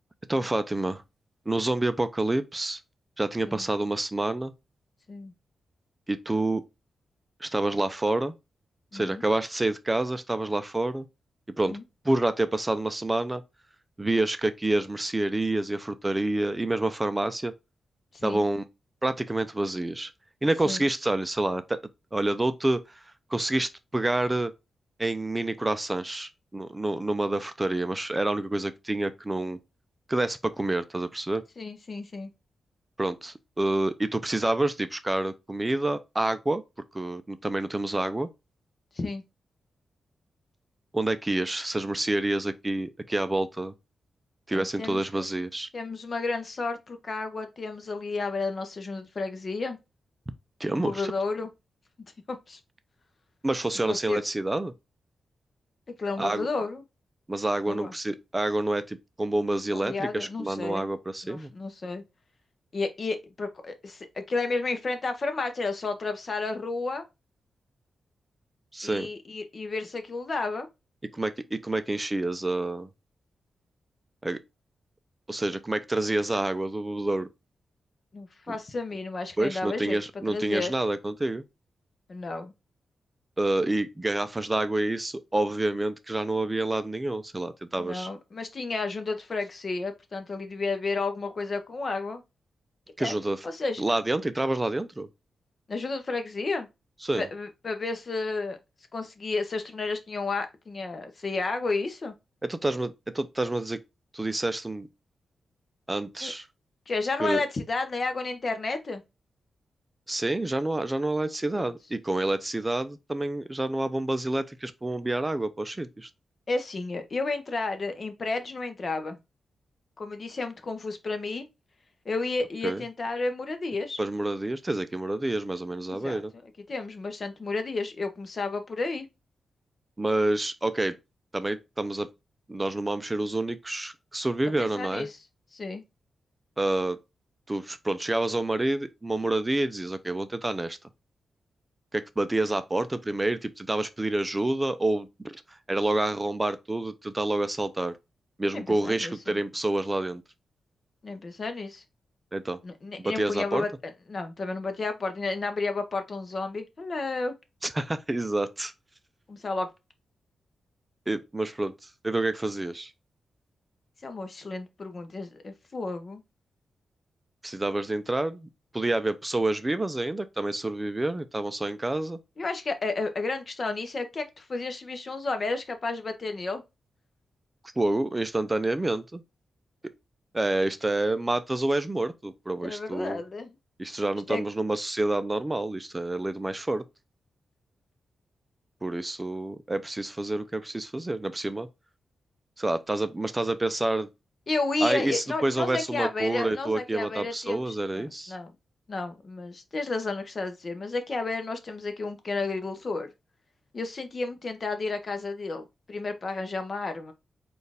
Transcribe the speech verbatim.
Então, Fátima, no Zombie Apocalipse já tinha Sim, passado uma semana sim. e tu estavas lá fora, ou seja, Uhum, acabaste de sair de casa, estavas lá fora e pronto, sim. por já ter passado uma semana, vias que aqui as mercearias e a frutaria e mesmo a farmácia Sim, estavam praticamente vazias. E nem sim. conseguiste, olha, sei lá, até- olha, dou-te, conseguiste pegar eh, em mini croissants no, no- numa da frutaria, mas era a única coisa que tinha que não, que desse para comer, estás a perceber? Sim, sim, sim. Pronto. Eh, e tu precisavas de ir buscar comida, água, porque n- também não temos água. Sim. Onde é que ias se as mercearias aqui, aqui à volta Olha, tivessem todas temos, vazias? temos uma grande sorte porque a água temos ali à beira da nossa junta de freguesia, no Temos. bebedouro. Temos. Mas E funciona sem consigo. eletricidade? Aquilo é um A água, bebedouro, mas a água eu não acho. precisa, a água não é tipo com bombas Aliada, elétricas que não mandam sei. água para Não, cima? não sei. E, e por- se- aquilo é mesmo em frente à farmácia, era só atravessar a rua Sim. e, e, e ver se aquilo dava. E como é que, e como é que enchias a, a- ou seja, como é que trazias a água do bebedouro? Não faço a mínima, acho que nem Pois, não dava jeito tinhas, para não tinhas trazer. nada contigo. Não. Ah, e garrafas de água e isso, obviamente que já não havia em lado nenhum. Sei lá, tentavas. Não, mas tinha a junta de freguesia, portanto ali devia haver alguma coisa com água. E Que tem. ajuda Ou seja, lá dentro? Entravas lá dentro? na junta de freguesia, Sim. para ver se, se conseguia, se as torneiras tinham a, tinha, saía água, é isso? Então estás-me, então estás-me a dizer que tu disseste-me antes Já, já não há que eletricidade, nem água, nem internet? sim, já não há, já não há eletricidade. E com a eletricidade também já não há bombas elétricas para bombear água para os sítios. É assim, eu entrar em prédios não entrava. Como eu disse, é muito confuso para mim. Eu ia, ia Ok. tentar moradias. Para as moradias, tens aqui moradias mais ou menos à beira. Exato, aqui temos bastante moradias. Eu começava por aí. Mas, ok, também estamos a. Nós não vamos ser os únicos que A sobreviveram, pensar não é? nisso. Sim, Ah, tu, pronto, chegavas ao marido, uma moradia e dizias, ok, vou tentar nesta. O que é que batias à porta primeiro? Tipo, tentavas pedir ajuda ou era logo a arrombar tudo, tentar logo assaltar? nem Mesmo com o pensar risco de nisso. terem pessoas lá dentro. Nem pensar nisso. Então, Ne- ne- Nem, batias à punha a porta? bat- Não, também não batia à porta. Ainda ainda abria a porta um zombie. Hello. Exato. Começava logo. E- mas pronto, então o que é que fazias? Isso é uma excelente pergunta. É fogo. Precisavas de entrar? Podia haver pessoas vivas ainda que também sobreviveram e estavam só em casa. Eu acho que a, a- a grande questão nisso é o que é que tu fazias se visse um zombie? Eras capaz de bater nele? Fogo, instantaneamente. É, isto é matas ou és morto. Por É isto, verdade. isto já não Isto é. estamos numa sociedade normal. Isto é a lei do mais forte. Por isso é preciso fazer o que é preciso fazer. Na por cima, sei lá, estás a- mas estás a pensar, Eu ai, e ia. se Nós, depois nós houvesse aqui uma à beira, cura e nós estou aqui aqui a à matar beira pessoas? temos. Era Não, isso? não, não, mas tens razão no que estás a dizer. Mas aqui à beira nós temos aqui um pequeno agricultor. Eu sentia-me tentada de ir à casa dele. Primeiro para arranjar uma arma.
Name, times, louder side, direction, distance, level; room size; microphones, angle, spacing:
voice 1, 0.3-1.0 1.5-2.8 3.2-4.5 6.1-6.6 7.4-8.3 8.9-11.1 11.6-11.8 12.0-13.4 14.0-17.5 18.2-18.6 19.0-20.1 20.4-21.8 22.1-23.0 23.3-24.5 25.0-29.6 30.1-31.4 33.0-36.6 36.9-38.3 40.9-43.7 44.5-45.7 50.6-51.1 53.4-54.7 56.2-56.5 57.3-61.5 68.7-69.1 71.1-72.9 74.2-74.4 75.3-77.3 78.5-78.6 79.4-81.4 83.4-88.1 93.0-93.4 93.8-95.1 97.0-97.3 102.4-103.8 104.1-104.9 105.9-106.5 107.2-107.4 110.1-116.1 122.6-122.8 124.0-126.3 130.0-131.0 131.3-132.1 132.5-135.1 136.6-137.0 137.5-140.8 141.9-145.4 145.7-148.0 148.4-150.2 152.3-152.6 153.0-153.6 157.6-158.7 161.1-161.7 162.0-162.9 167.4-168.5 168.7-172.2 177.8-179.2 180.3-183.2 183.8-186.8 188.8-191.7 192.6-194.1 194.8-198.3, right 2 dB, 15° right, 0.5 m, -28 dB
voice 2, 8.9-9.2 11.7-11.8 18.1-18.4 20.6-20.8 31.6-32.3 39.0-39.2 44.5-45.3 45.7-49.8 50.7-51.5 52.3-52.6 53.9-54.2 56.0-56.8 57.7-57.9 59.8-60.9 61.2-62.0 62.7-67.0 68.8-70.7 78.1-80.0 80.3-80.7 82.1-82.5 87.8-92.2 93.0-93.1 93.4-93.8 95.7-96.7 97.2-98.6 98.9-102.1 106.2-106.3 106.9-109.0 111.5-111.7 116.5-119.2 120.0-121.5 122.0-124.0 125.9-126.2 126.7-129.1 134.6-135.1 135.5-135.8 148.5-149.4 151.0-151.8 152.6-153.7 154.1-157.3 159.3-159.7 164.0-166.2 172.4-176.6 182.6-183.5 184.3-184.4 194.5-198.5 198.9-203.1 203.7-207.1, left 3 dB, 45° left, 0.8 m, -32 dB
4.3 x 2.5 x 3.4 m
cardioid pair, 100°, 0 cm